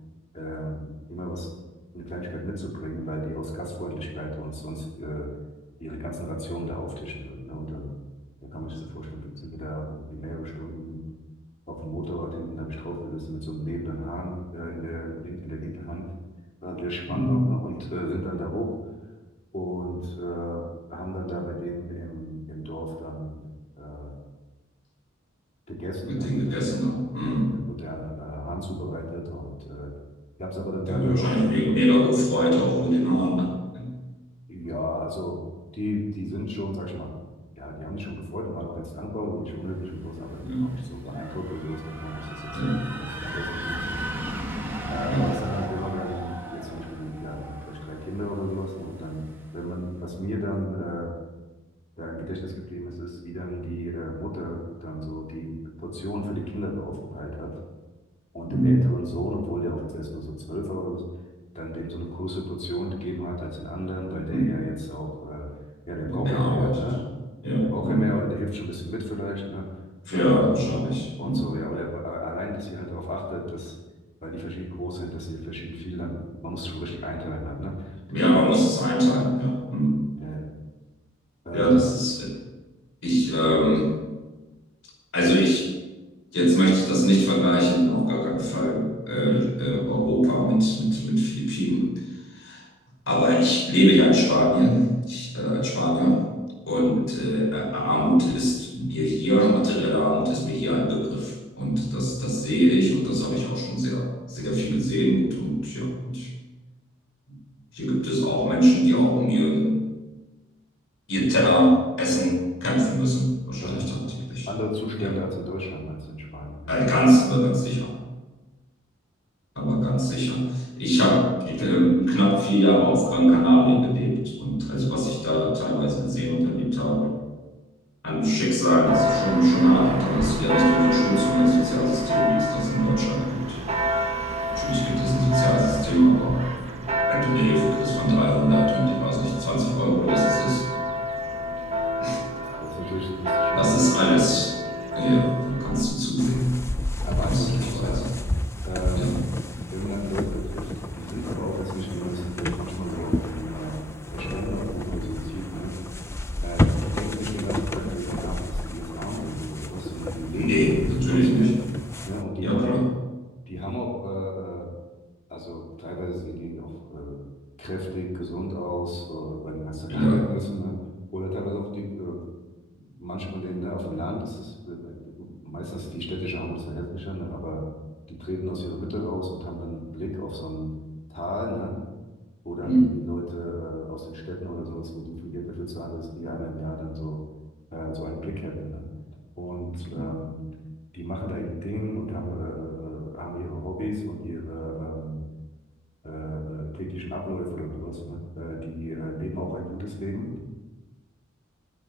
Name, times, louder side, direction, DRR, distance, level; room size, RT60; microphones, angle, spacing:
voice 1, 0.3-1.5 1.9-5.3 5.8-7.9 8.4-11.0 11.7-16.1 16.6-18.7 19.5-23.4 23.8-24.1 25.7-26.7 27.2-29.9 30.4-31.6 34.5-35.4 35.7-37.1 37.6-44.2 44.9-49.2 49.5-51.1 52.0-57.6 58.3-61.0 61.5-65.5 65.9-67.1 67.6-69.6 70.1-70.8 71.2-73.7 74.2-78.0 80.2-80.5 81.4-81.7 113.6-113.9 114.5-116.8 142.6-144.4 147.0-148.1 148.6-149.2 149.7-153.8 154.1-155.7 156.4-161.6 162.0-162.8 163.5-164.7 165.3-167.2 167.6-170.7 171.1-172.2 173.0-177.6 178.1-180.7 181.1-181.7 182.4-187.2 187.7-188.9 189.4-190.4 190.9-195.2 196.0-200.5, equal, 35° left, -2 dB, 3.5 m, -33 dB
voice 2, 17.1-17.5 26.1-27.6 30.9-33.9 40.4-40.7 41.1-41.2 42.5-42.8 45.1-45.3 58.5-58.8 64.3-64.5 66.0-66.7 67.4-68.1 70.1-71.4 78.1-80.0 81.5-82.4 83.0-83.9 85.1-85.7 86.3-91.9 92.4-92.6 93.1-96.3 96.7-106.3 107.7-109.9 111.1-114.5 115.0-115.1 116.7-117.9 119.6-127.1 128.0-133.6 134.5-136.4 137.1-140.6 142.0-142.2 143.6-144.5 145.0-146.6 147.1-148.0 148.9-149.2 160.3-161.5 162.4-162.8 169.9-170.2 182.6-182.9 189.9-190.0, equal, 75° left, -1 dB, 5.3 m, -22 dB
sound 1, 39.8-49.7, right 1 dB, 10° right, 1.6 m, -36 dB
Church bell, 128.9-145.8, equal, 35° right, 1.3 m, -28 dB
sound 2, 146.2-162.2, left 1 dB, 15° left, 0.5 m, -31 dB
11.0 x 9.0 x 8.2 m, 1.1 s
head